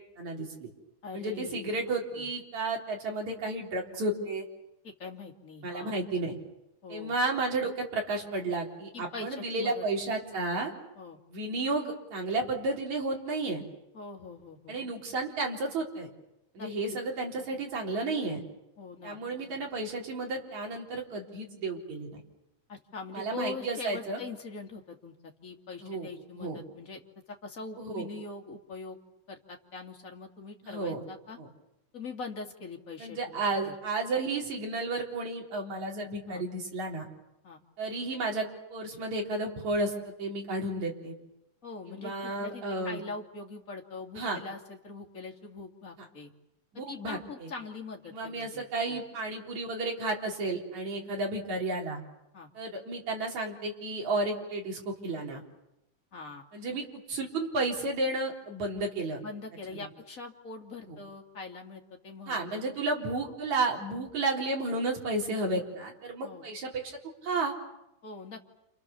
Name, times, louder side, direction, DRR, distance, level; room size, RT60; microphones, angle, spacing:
voice 1, 0.2-0.7 1.1-4.4 5.6-6.4 6.9-10.7 11.3-13.6 14.7-16.1 16.5-18.4 19.0-22.2 23.1-24.2 25.8-26.1 26.3-26.6 27.8-28.1 30.6-31.0 31.4-31.5 33.0-37.1 37.8-41.2 41.9-43.0 44.2-44.4 46.7-47.5 48.1-52.0 52.6-55.4 56.5-59.2 60.9-61.0 62.3-67.5, right 2 dB, 60° right, 0 dB, 5.3 m, -32 dB
voice 2, 1.0-1.7 2.2-2.3 4.8-5.9 6.8-7.1 8.9-9.9 11.0-11.2 13.9-14.7 16.6-17.0 18.8-19.2 22.7-25.1 25.4-27.0 27.3-29.0 29.3-31.4 31.9-33.7 36.3-36.4 37.4-37.6 41.6-46.3 46.7-49.0 52.3-52.5 56.1-56.4 56.7-56.8 59.2-62.4 63.2-63.4 66.2-66.5 68.0-68.4, left 4 dB, 25° left, 1 dB, 2.7 m, -43 dB
29.5 x 28.5 x 7.1 m, 0.87 s
omnidirectional pair, 3.6 m